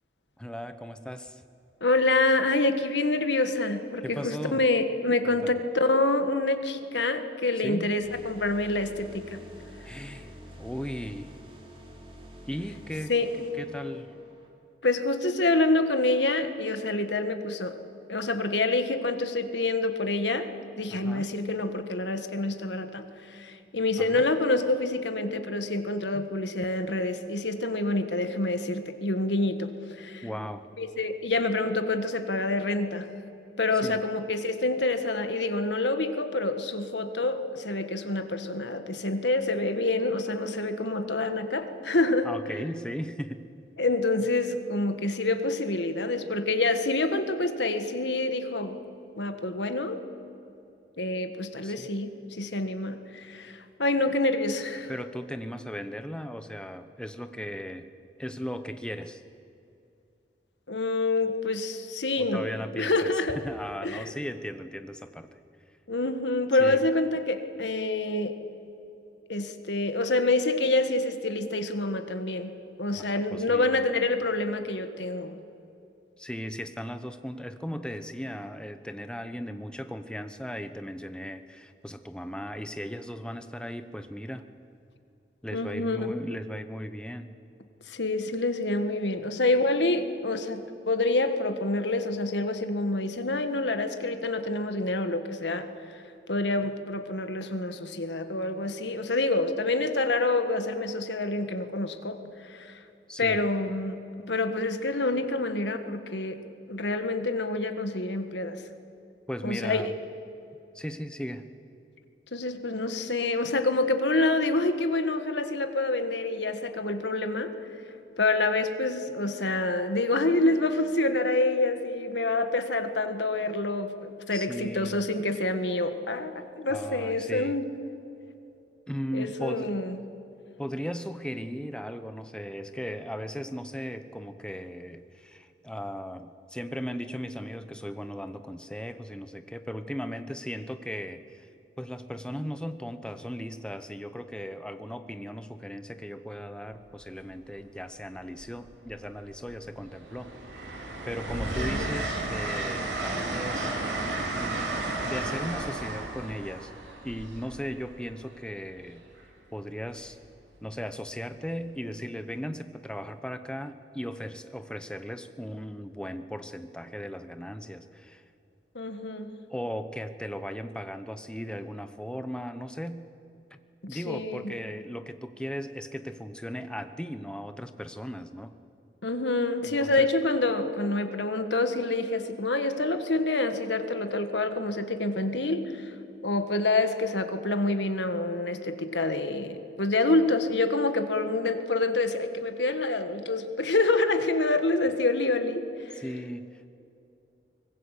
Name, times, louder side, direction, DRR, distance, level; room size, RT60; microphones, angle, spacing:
voice 1, 0.4-1.4 4.0-4.6 5.3-5.6 7.6-8.0 9.8-11.3 12.5-13.1 13.6-14.2 20.9-21.2 24.0-24.2 26.1-26.2 30.2-30.6 33.7-34.0 42.2-43.4 51.6-51.9 54.9-57.9 58.2-59.2 62.2-63.1 63.4-65.3 66.6-66.8 73.0-73.1 73.3-73.8 76.2-84.4 85.4-87.4 103.1-103.4 109.3-109.9 110.7-111.5 124.3-125.0 126.7-127.6 128.9-129.7 130.6-141.5 141.8-150.3 150.8-154.1 154.4-154.6 155.0-156.7 157.0-159.0 159.5-160.2 160.6-168.2 169.5-173.1 173.9-178.5 179.8-180.1 195.9-196.7, equal, 5° left, 9 dB, 0.9 m, -37 dB
voice 2, 1.8-9.4 13.1-13.3 14.8-17.8 18.1-20.5 20.8-30.2 30.8-33.1 33.6-42.3 43.8-48.8 49.2-50.0 51.0-54.9 60.7-62.5 62.7-63.4 63.8-64.1 65.9-68.3 69.3-75.4 85.5-86.1 87.9-96.0 96.3-102.8 103.2-104.0 104.3-106.4 106.7-108.6 109.4-109.9 112.3-117.5 118.2-127.7 129.1-130.1 151.5-151.9 168.7-169.3 173.8-174.5 179.0-185.9 186.2-196.0, left 2 dB, 85° left, 9 dB, 1.7 m, -27 dB
sound 1, 8.0-14.5, equal, 30° right, 4.0 m, -48 dB
Train, 146.7-147.0 148.3-149.1 149.5-158.2 159.8-160.1, right 2 dB, 85° right, 3.8 m, -33 dB
24.0 x 20.0 x 8.3 m, 2.6 s
head